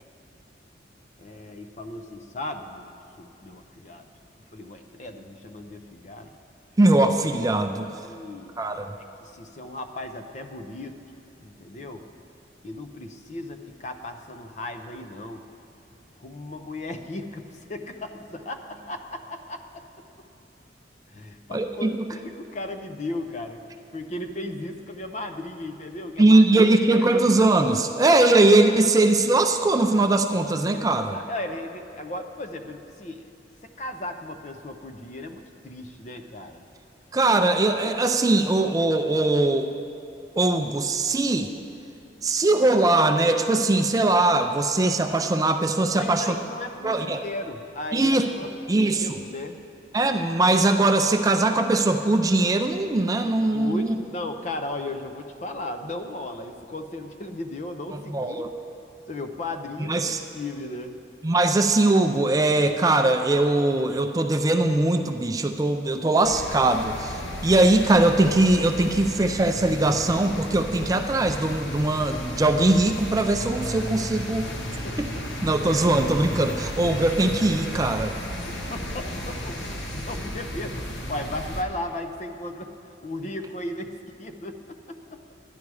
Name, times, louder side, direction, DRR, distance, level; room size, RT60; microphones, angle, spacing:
voice 1, 1.2-4.0 4.5-6.3 8.0-8.6 9.2-10.9 11.4-12.0 12.6-15.4 16.2-19.8 21.1-23.6 23.9-27.1 30.7-33.3 33.6-36.6 42.0-42.2 45.9-49.6 53.5-58.4 59.1-61.0 74.8-75.2 78.4-82.7 83.0-85.3, left 2 dB, 40° left, 7 dB, 0.6 m, -36 dB
voice 2, 6.8-8.0 8.6-8.9 21.5-22.0 26.2-31.2 37.1-39.7 40.4-41.5 42.2-46.3 46.8-47.2 47.9-48.3 48.7-49.2 49.9-54.0 58.1-58.5 59.8-60.2 61.2-74.5 75.0-75.1 75.4-78.1, right 2 dB, 20° right, 6 dB, 0.4 m, -21 dB
sound 1, 66.2-81.6, equal, 80° left, 1.3 m, -34 dB
11.0 x 10.5 x 4.8 m, 2.6 s
head